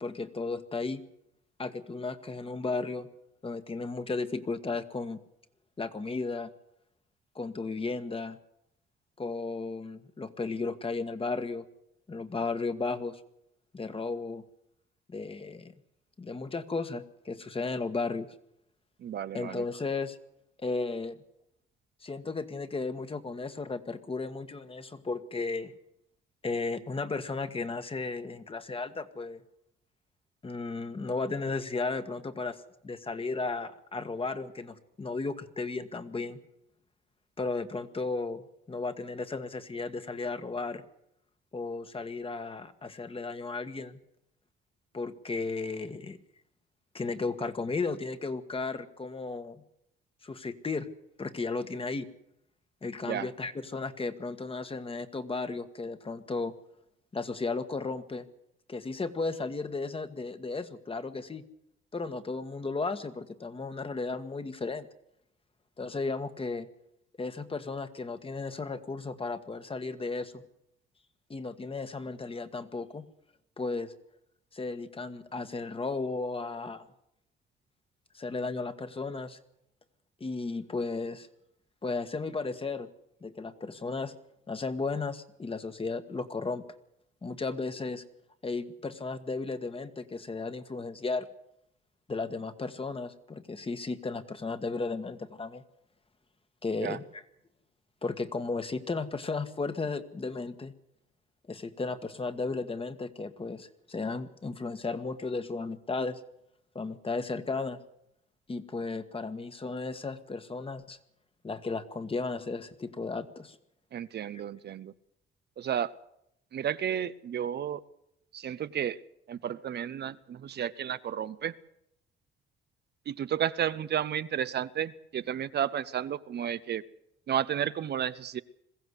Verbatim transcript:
porque todo está ahí, a que tú nazcas en un barrio donde tienes muchas dificultades con la comida, con tu vivienda, con los peligros que hay en el barrio, en los barrios bajos, de robo, de, de muchas cosas que suceden en los barrios. Vale, Entonces, vale. Eh, siento que tiene que ver mucho con eso, repercute mucho en eso, porque eh, una persona que nace en clase alta, pues mmm, no va a tener necesidad de pronto para, de salir a, a robar, aunque no, no digo que esté bien también, pero de pronto no va a tener esa necesidad de salir a robar o salir a, a hacerle daño a alguien, porque tiene que buscar comida o tiene que buscar cómo subsistir, porque ya lo tiene ahí. El cambio, yeah. estas personas que de pronto nacen en estos barrios, que de pronto la sociedad los corrompe, que sí se puede salir de, esa, de, de eso, claro que sí, pero no todo el mundo lo hace porque estamos en una realidad muy diferente. Entonces digamos que esas personas que no tienen esos recursos para poder salir de eso y no tienen esa mentalidad tampoco, pues se dedican a hacer robo, a hacerle daño a las personas. Y pues, pues ese es mi parecer, de que las personas nacen buenas y la sociedad los corrompe. Muchas veces hay personas débiles de mente que se dejan influenciar de las demás personas, porque sí existen las personas débiles de mente para mí. Que, yeah. Porque como existen las personas fuertes de, de mente, existen las personas débiles de mente que pues se dejan influenciar mucho de sus amistades, sus amistades cercanas, y pues para mí son esas personas las que las conllevan a hacer ese tipo de actos. Entiendo, entiendo. O sea, mira que yo siento que en parte también una, una sociedad quien la corrompe, y tú tocaste un tema muy interesante, yo también estaba pensando como de que no va a tener como la necesidad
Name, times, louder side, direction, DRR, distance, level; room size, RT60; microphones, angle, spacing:
voice 1, 0.0-1.0 1.6-3.1 3.4-5.2 5.8-6.5 7.3-8.4 9.2-11.7 12.1-13.2 13.7-14.4 15.1-15.7 16.2-18.3 19.3-20.2 20.6-21.2 22.0-25.7 26.4-29.4 30.4-36.4 37.4-38.4 38.7-40.8 41.5-44.0 44.9-46.2 46.9-49.6 50.2-50.9 51.2-52.1 52.8-56.5 57.1-58.3 58.7-61.4 61.9-64.9 65.8-66.7 67.2-70.4 71.3-73.1 73.6-73.9 74.5-76.8 78.1-79.4 80.2-81.3 81.8-82.9 83.2-84.1 84.5-86.6 87.2-88.0 88.4-91.3 92.1-95.6 96.6-97.2 98.0-100.7 101.5-106.2 106.7-107.8 108.5-111.0 111.4-113.6, left 3 dB, 25° left, 10 dB, 1.6 m, -34 dB
voice 2, 19.0-19.6 53.1-53.3 96.8-97.0 113.9-114.9 115.6-115.9 116.5-117.8 118.3-119.0 119.3-121.6 123.1-126.8 127.3-128.4, right 9 dB, 55° right, 14 dB, 0.8 m, -32 dB
21.5 x 15.0 x 8.2 m, 0.78 s
cardioid pair, 90°, 20 cm